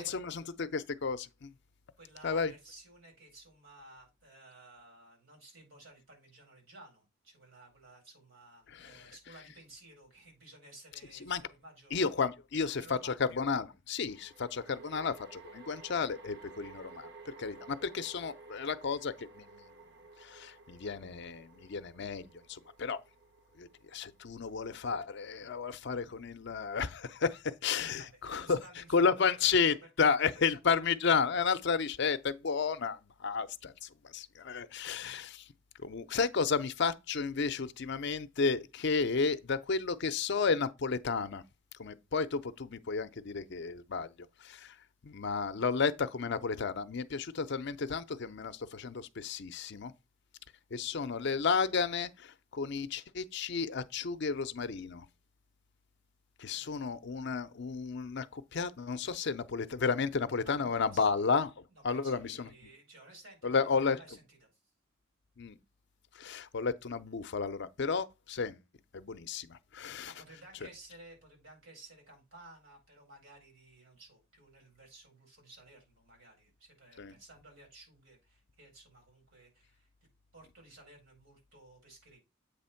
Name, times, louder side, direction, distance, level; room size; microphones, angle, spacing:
voice 1, 0.0-1.5 2.2-2.5 8.7-9.1 11.2-11.4 11.9-19.7 20.2-23.0 23.6-28.6 28.9-35.5 35.8-41.4 41.8-44.1 44.4-44.8 45.0-49.9 50.7-55.1 56.4-62.5 63.4-64.0 65.4-65.6 66.1-68.6 68.9-70.1 77.0-77.1, left 5 dB, 55° left, 0.5 m, -32 dB
voice 2, 2.0-12.0 12.5-13.3 28.0-29.6 30.0-30.7 56.6-57.4 60.4-61.2 61.7-64.5 70.1-79.9 80.3-82.2, right 2 dB, 75° right, 4.5 m, -55 dB
sound 1, 11.1-11.2 14.0-25.4, right 3 dB, 55° right, 1.1 m, -54 dB
8.2 x 3.4 x 5.6 m
head